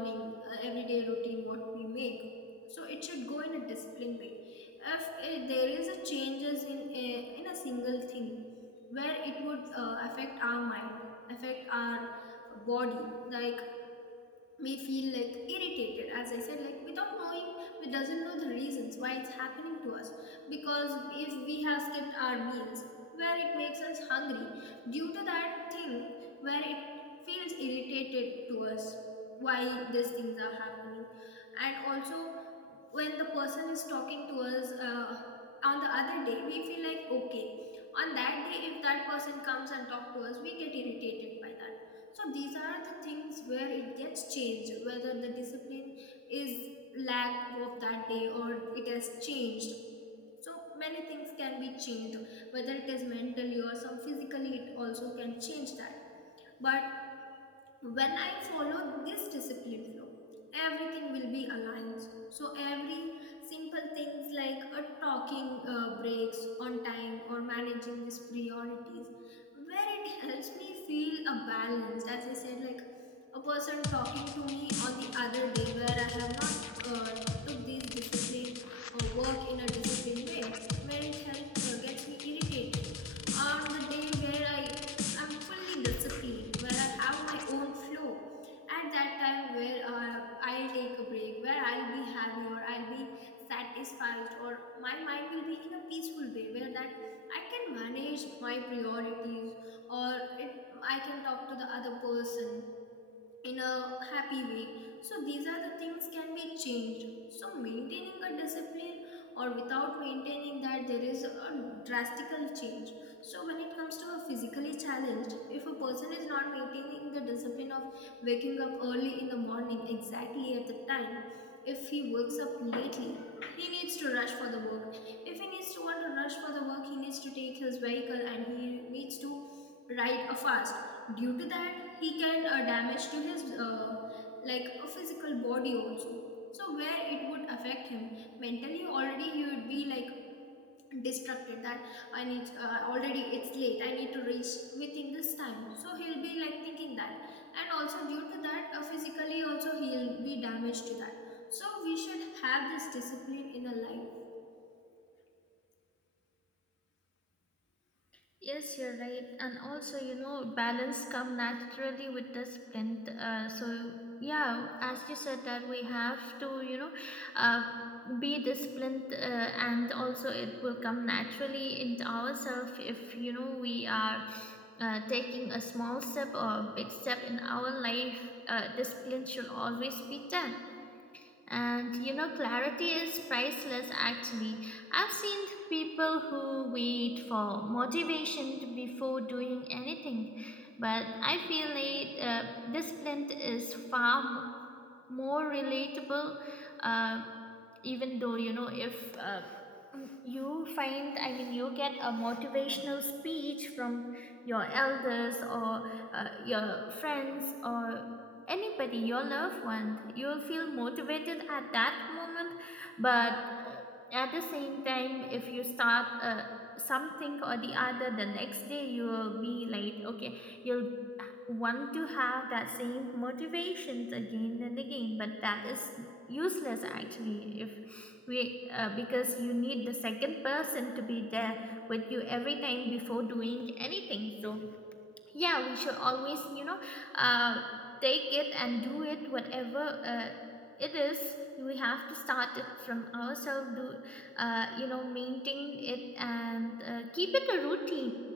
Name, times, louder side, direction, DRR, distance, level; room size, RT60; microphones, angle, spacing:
voice 1, 0.0-2.2 2.7-8.4 8.9-11.0 11.3-13.7 14.6-22.8 23.1-26.1 26.4-26.8 27.3-29.0 29.4-32.4 32.6-35.2 35.6-41.7 42.1-46.6 46.9-49.7 50.4-56.0 56.4-57.0 57.8-60.1 60.5-72.9 73.3-84.8 85.1-96.9 97.3-102.7 103.4-121.2 121.6-129.4 129.9-130.8 131.1-136.2 136.5-140.1 140.9-151.1 151.5-154.1, left 3 dB, 60° left, 4 dB, 2.1 m, -37 dB
sound 1, 73.8-84.4 84.7-87.5, left 5 dB, 80° left, 1.1 m, -38 dB
voice 2, 158.4-167.7 168.0-180.6 181.1-194.4 195.1-197.3 197.8-199.6 199.9-208.0 208.5-213.8 214.1-216.5 216.8-220.9 221.2-234.7 235.3-237.6 238.0-240.3 240.8-248.1, left 1 dB, 5° left, 5 dB, 1.5 m, -35 dB
20.0 x 19.0 x 8.7 m, 2.9 s
head